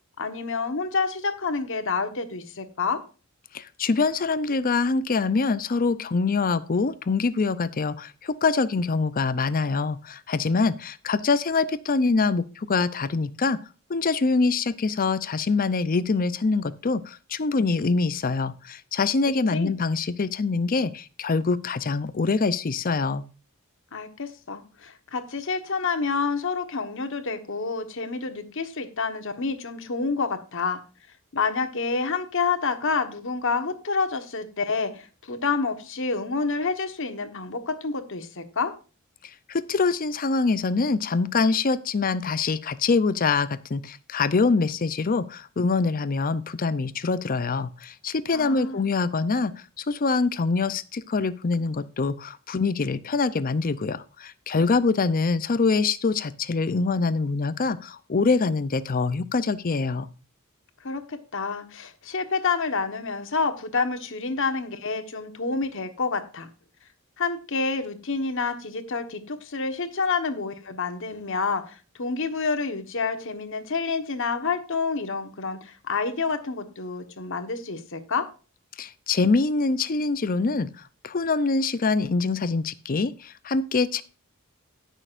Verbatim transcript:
아니면 혼자 시작하는 게 나을 때도 있을까? 주변 사람들과 함께하면 서로 격려하고 동기부여가 되어 효과적인 경우가 많아요. 하지만 각자 생활 패턴이나 목표가 다르니까 혼자 조용히 시작해서 자신만의 리듬을 찾는 것도 충분히 의미 있어요. 자신에게 맞는 그치? 방식을 찾는 게 결국 가장 오래 갈 수 있어요. 알겠어. 같이 실천하면 서로 격려도 되고 재미도 느낄 수 있다는 점이 좀 좋은 것 같아. 만약에 함께 하다가 누군가 흐트러졌을 때 부담 없이 응원을 해줄 수 있는 방법 같은 것도 있을까? 흐트러진 상황에서는 "잠깐 쉬었지만 다시 같이 해보자" 같은 가벼운 메시지로 응원을 하면 부담이 줄어들어요. 실패담을 아, 공유하거나 소소한 격려 스티커를 보내는 것도 분위기를 편하게 만들고요. 결과보다는 서로의 시도 자체를 응원하는 문화가 오래 가는데 더 효과적이에요. 그렇겠다. 실패담을 나누면서 부담을 줄인다는 게 좀 도움이 될 것 같아. 함께 루틴이나 디지털 디톡스를 실천하는 모임을 만들면 동기부여를 유지할 재밌는 챌린지나 활동 이런 그런 아이디어 같은 것도 좀 만들 수 있을까? 재미있는 챌린지로는 폰 없는 시간 인증사진 찍기, 함께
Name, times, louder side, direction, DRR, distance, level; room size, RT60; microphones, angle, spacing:
voice 1, 0.2-3.0 19.5-19.7 23.9-30.8 31.3-38.7 48.3-49.0 60.8-66.5 67.2-78.3, left 4 dB, 60° left, 8 dB, 1.2 m, -28 dB
voice 2, 3.5-13.6 13.9-23.2 39.2-60.1 78.8-84.0, left 4 dB, 40° left, 15 dB, 0.5 m, -24 dB
18.0 x 6.4 x 2.5 m, 0.34 s
head